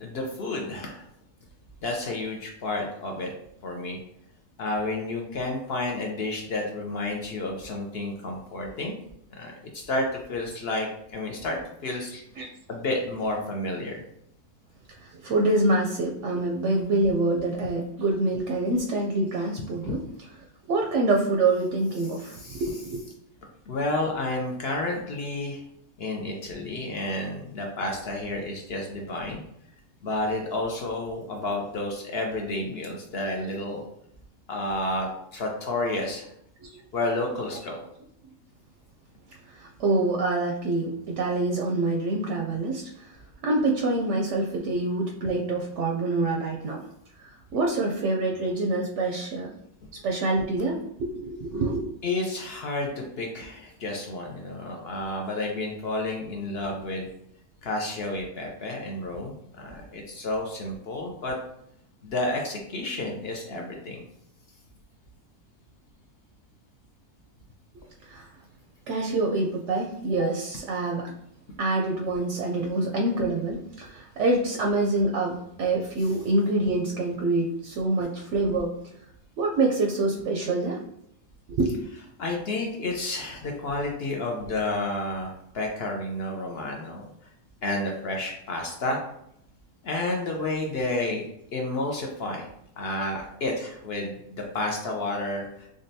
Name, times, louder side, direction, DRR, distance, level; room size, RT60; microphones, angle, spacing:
voice 1, 0.0-1.1 1.8-3.3 3.6-4.0 4.6-8.9 9.3-12.2 12.7-14.0 19.8-19.9 22.3-22.6 23.7-25.6 26.0-29.4 30.0-33.8 34.5-36.3 36.9-37.8 52.0-57.1 57.6-61.4 62.0-64.0 82.2-87.0 87.6-89.0 89.8-92.5 92.8-95.7, left 2 dB, 60° left, 1 dB, 0.6 m, -31 dB
voice 2, 15.0-20.0 20.7-23.0 36.6-36.8 39.5-46.8 47.2-49.5 49.9-51.8 68.0-68.3 68.9-71.1 71.6-78.7 79.4-80.8 81.5-81.8, right 2 dB, 65° right, 0 dB, 0.7 m, -26 dB
3.8 x 3.3 x 2.7 m, 0.74 s
omnidirectional pair, 1.6 m